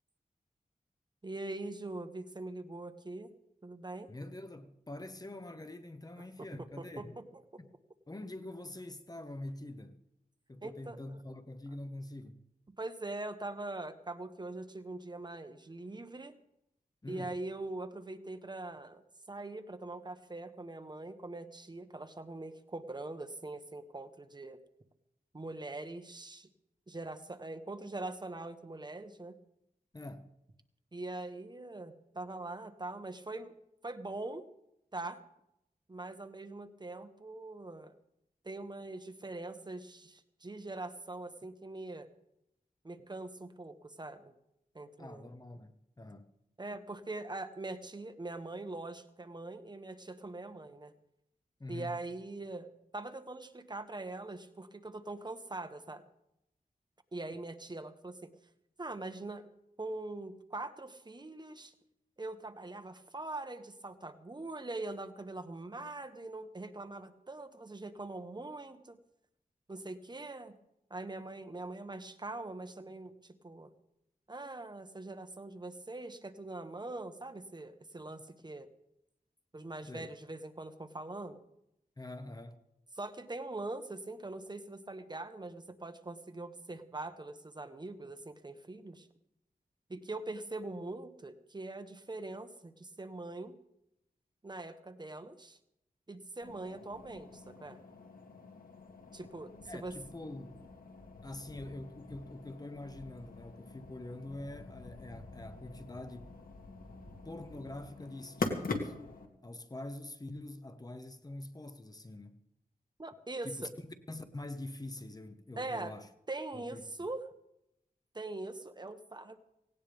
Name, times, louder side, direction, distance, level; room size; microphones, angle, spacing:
voice 1, 1.2-3.3 3.6-4.1 6.6-7.1 7.3-7.4 10.6-11.2 12.8-16.3 17.1-19.0 19.3-24.6 25.3-26.5 26.9-29.4 30.9-33.5 33.8-34.4 34.9-35.2 35.9-37.9 38.4-42.1 42.8-44.3 44.7-45.3 46.6-50.9 51.7-56.0 57.1-58.3 58.8-59.5 59.8-61.7 62.2-69.0 69.7-70.5 70.9-73.7 74.3-78.7 79.5-81.4 82.9-89.1 89.9-93.5 94.4-95.6 96.1-97.8 99.1-99.9 113.0-113.7 115.6-115.9 116.3-117.3 118.1-119.4, right 2 dB, 30° right, 1.1 m, -42 dB
voice 2, 4.1-7.2 7.6-7.7 8.1-10.0 10.5-12.4 17.0-17.3 29.9-30.3 45.0-46.3 51.6-52.0 79.9-80.1 82.0-82.6 99.7-100.6 101.2-106.3 107.2-109.0 109.4-112.4 113.4-113.7 114.1-116.1 116.5-117.1, left 1 dB, 25° left, 1.0 m, -45 dB
Vending Machine, 96.4-109.3, left 3 dB, 75° left, 2.2 m, -44 dB
17.5 x 17.5 x 3.5 m
wide cardioid pair, 100°, 15 cm